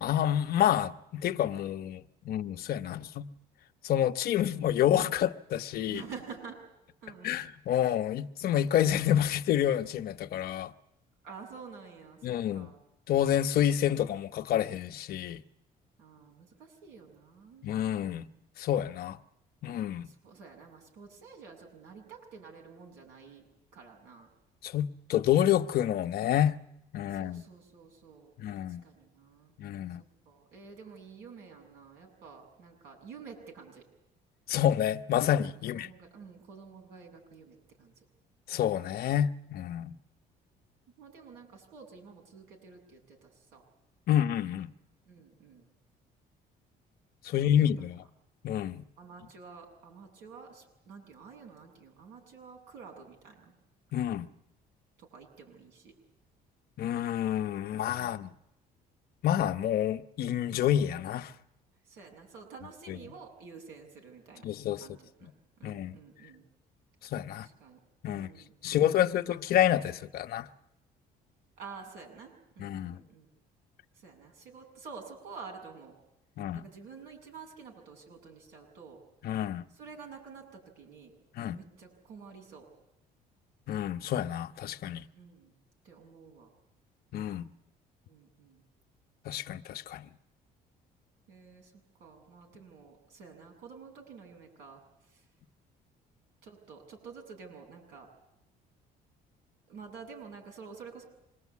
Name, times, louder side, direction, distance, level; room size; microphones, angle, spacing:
voice 1, 0.0-3.3 3.8-6.0 7.2-10.7 12.2-12.7 13.1-15.4 17.6-18.3 18.6-19.2 19.6-20.1 24.6-26.6 26.9-27.4 28.4-28.8 29.6-30.0 34.5-35.9 38.5-39.9 44.1-44.7 47.2-48.0 48.4-48.8 53.9-54.3 56.8-58.3 59.2-61.3 62.9-63.0 64.4-64.9 65.6-65.9 67.1-67.5 68.0-68.3 68.6-70.5 72.6-73.0 76.4-76.6 79.2-79.6 81.4-81.6 83.7-85.0 87.1-87.4 89.2-90.1, left 11 dB, 65° left, 1.0 m, -28 dB
voice 2, 5.9-7.3 11.2-12.8 16.0-17.7 20.1-23.4 23.7-24.3 27.1-29.5 30.3-33.8 35.7-37.9 41.0-43.6 45.1-45.7 47.3-47.4 49.0-53.5 55.0-55.9 58.0-58.3 61.9-64.4 64.8-65.3 65.6-66.4 67.3-67.8 68.1-69.3 71.6-73.3 74.0-75.9 76.5-79.0 79.7-81.1 81.5-82.7 85.1-85.5 85.8-86.5 88.1-88.6 91.3-91.7 92.0-94.8 95.1-95.2 96.4-98.1 99.7-101.0, right 5 dB, 90° right, 7.8 m, -49 dB
26.5 x 21.0 x 8.5 m
cardioid pair, 110°, 17 cm